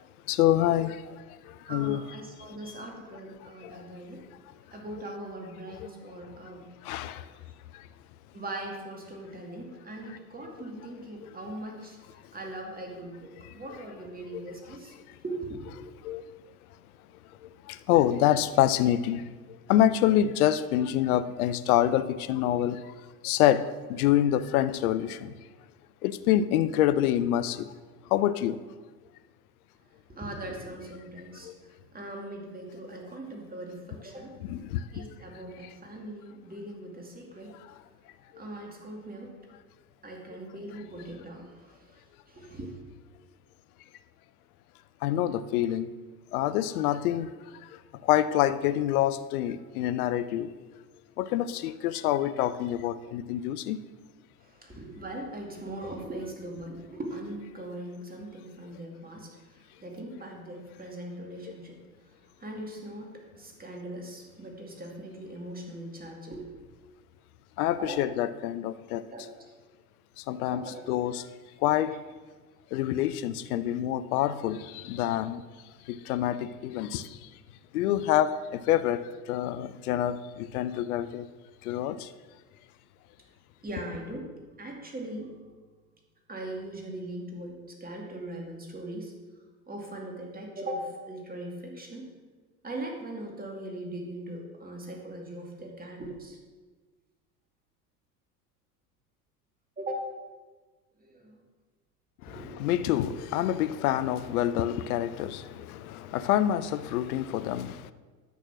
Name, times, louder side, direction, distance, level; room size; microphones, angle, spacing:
voice 1, 0.3-2.0 2.7-2.8 3.4-3.8 5.8-5.9 6.8-7.4 7.7-7.9 11.2-11.3 13.4-13.8 14.3-14.4 15.1-15.2 16.0-16.2 17.4-22.9 23.2-25.3 26.0-27.7 28.1-28.6 31.4-31.6 34.4-35.0 35.6-35.7 37.6-37.8 45.0-45.9 46.3-50.5 51.2-53.8 67.6-69.1 70.2-71.3 71.6-72.0 72.7-75.5 75.8-77.3 77.7-81.3 81.6-82.1 102.2-107.9, left 12 dB, 65° left, 0.6 m, -27 dB
voice 2, 1.7-4.2 4.7-6.7 8.3-12.0 12.3-14.9 15.2-15.6 30.1-31.5 31.9-34.3 34.9-37.5 38.4-39.3 40.0-42.8 54.4-61.8 62.4-66.4 67.8-68.0 69.1-69.2 70.5-70.9 72.9-73.0 83.6-85.3 86.3-89.1 89.7-92.1 92.6-96.4 99.8-100.1 101.0-101.4 102.3-102.5, right 1 dB, 20° right, 2.3 m, -40 dB
9.2 x 6.1 x 6.0 m
hypercardioid pair, 75°, 47 cm